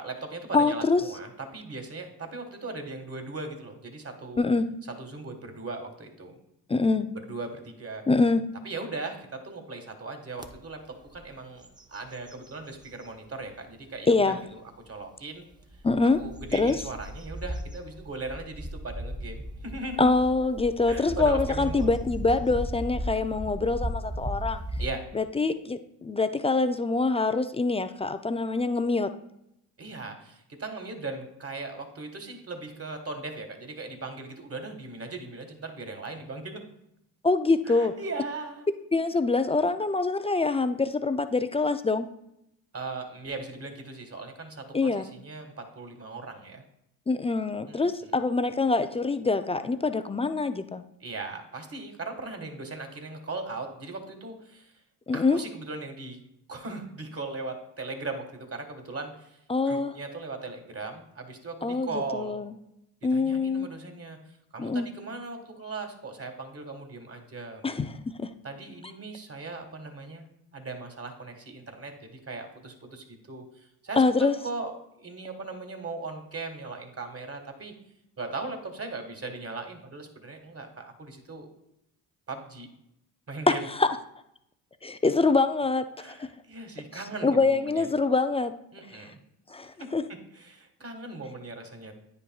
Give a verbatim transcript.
Laptopnya tuh pada Oh, nyala terus? semua, tapi biasanya tapi waktu itu ada yang dua-dua gitu loh. Jadi satu Mhm. satu Zoom buat berdua waktu itu. Mhm. Berdua, bertiga. Mhm. Tapi ya udah, kita tuh nge-play satu aja. Waktu itu laptopku kan emang ada kebetulan ada speaker monitor ya, Kak. Jadi kayak ya udah Iya. gitu, aku colokin, Mhm, aku gedein terus? suaranya, ya udah kita habis itu goleran aja di situ pada nge-game. Oh, gitu. Terus Pada kalau pakai misalkan semua. tiba-tiba dosennya kayak mau ngobrol sama satu orang, Iya. berarti kit berarti kalian semua harus ini ya, Kak, apa namanya, nge-mute? Iya, kita nge-mute dan kayak waktu itu sih lebih ke tone deaf ya, Kak. Jadi kayak dipanggil gitu, "Udah dah diemin aja diemin aja, entar biar yang lain dipanggil." Oh, gitu? Iya. Yang sebelas orang kan maksudnya kayak hampir seperempat dari kelas dong? Eee, iya bisa dibilang gitu sih, soalnya kan satu kelas Iya. isinya empat puluh lima orang ya. Mhm, terus apa Mhm. mereka nggak curiga, Kak, "Ini pada ke mana?" Gitu? Iya, pasti. Karena pernah ada yang dosen akhirnya nge-call out. Jadi waktu itu aku sih Mhm. kebetulan yang di-call di-call lewat Telegram waktu itu, karena kebetulan Oh. grupnya tuh lewat Telegram, habis itu aku Oh, gitu. di-call. Ditanyain sama Mmm. dosennya, "Kamu tadi ke Mhm. mana waktu kelas? Kok saya panggil kamu diem aja?" "Tadi ini Miss, saya apa namanya, ada masalah koneksi internet jadi kayak putus-putus gitu. Saya Ah, sempet terus? kok ini apa namanya, mau on cam, nyalain kamera, tapi nggak tahu laptop saya nggak bisa dinyalain." Padahal sebenarnya enggak, Kak, aku di situ PUBG, main game. Ih, seru banget. Iya sih, kangen gitu Ngebayanginnya momennya. seru banget. Mhm. Kangen momennya rasanya.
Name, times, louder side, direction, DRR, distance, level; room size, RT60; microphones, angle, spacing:
voice 1, 0.0-4.4 5.0-6.4 7.1-8.0 8.6-10.8 11.1-15.5 16.2-20.2 20.9-21.9 24.8-25.0 29.8-36.6 37.7-38.7 42.7-46.6 47.7-48.1 51.0-54.7 55.1-56.2 56.5-59.4 59.7-62.4 63.0-64.2 64.5-67.7 68.4-70.2 70.5-74.0 74.4-74.7 75.0-77.7 78.2-81.5 82.3-82.7 83.3-83.6 86.0-87.9 88.7-89.2 89.8-89.9 90.3-91.9, right 3 dB, 30° right, 5 dB, 1.8 m, -38 dB
voice 2, 0.5-1.0 4.4-4.7 6.7-7.1 8.1-8.5 14.1-14.4 15.8-16.2 16.5-16.7 20.0-24.6 25.1-29.1 37.2-38.0 38.9-42.1 44.7-45.1 47.1-50.8 55.1-55.4 59.5-59.9 61.6-62.5 63.0-63.7 64.6-64.9 67.6-67.9 68.2-68.3 74.0-74.3 83.8-83.9 84.8-86.3 87.2-88.5 88.9-89.0 89.5-90.0, left 3 dB, 15° left, 9 dB, 0.3 m, -25 dB
sound 1, 10.4-10.5 11.0-11.3 11.6-13.1 13.7-13.8 15.5-24.9, equal, 10° right, 0.7 m, -36 dB
9.8 x 5.4 x 2.3 m, 0.79 s
hypercardioid pair, 60°, 47 cm